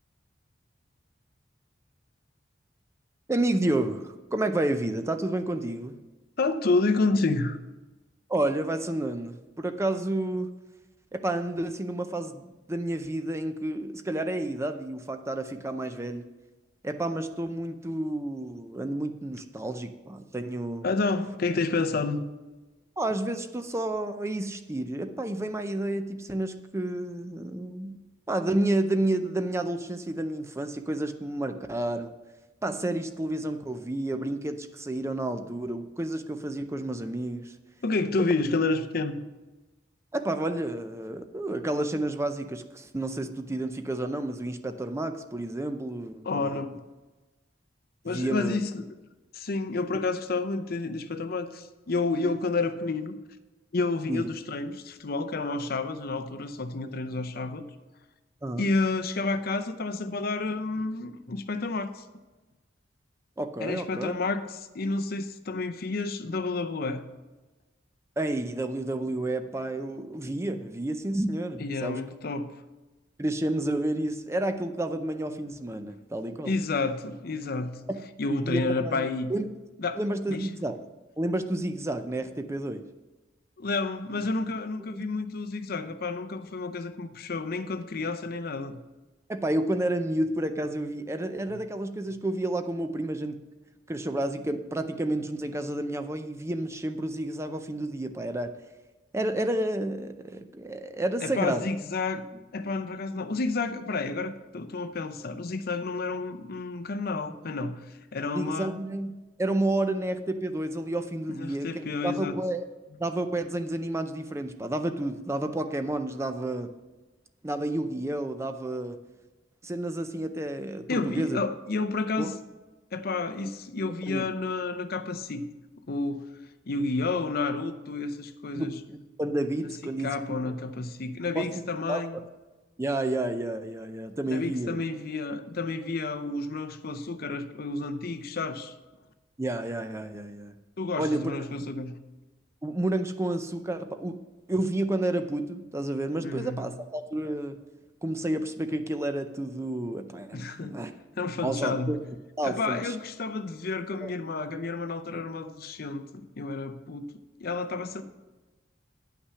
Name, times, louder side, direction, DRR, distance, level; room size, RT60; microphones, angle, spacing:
voice 1, 3.3-6.0 8.3-10.5 11.1-16.2 16.8-20.8 23.0-28.0 28.3-32.1 32.6-37.5 40.1-46.6 48.1-48.6 54.1-54.2 58.4-58.7 63.4-64.1 68.2-72.0 73.2-76.5 77.9-78.0 78.3-79.5 80.0-80.8 81.2-82.9 89.3-93.4 93.9-98.5 99.1-101.6 108.3-112.7 113.0-116.7 117.4-119.0 119.6-121.4 122.2-122.3 124.1-124.3 128.5-130.1 130.4-130.5 131.4-131.6 131.9-132.2 132.8-134.8 139.4-140.5 141.0-141.2 142.6-144.2 144.5-147.6 148.0-150.9 151.4-152.0 152.4-152.9 154.0-154.1, right 1 dB, 15° right, 8 dB, 0.5 m, -30 dB
voice 2, 6.4-7.6 20.8-22.2 37.8-39.2 46.2-46.7 48.0-48.9 49.3-53.1 53.7-57.6 58.6-62.0 63.6-67.0 71.6-72.5 76.4-77.8 78.2-79.3 79.8-80.0 80.3-80.5 83.6-88.8 101.2-102.2 102.5-107.8 108.1-108.8 111.4-112.4 120.9-122.3 122.9-125.4 125.9-126.2 126.7-128.7 130.0-132.2 134.3-138.7 140.8-141.9 146.2-146.6 150.3-150.8 151.2-151.9 152.4-157.1 157.4-158.0, left 3 dB, 55° left, 10 dB, 0.6 m, -30 dB
9.7 x 5.8 x 5.7 m, 1.2 s
head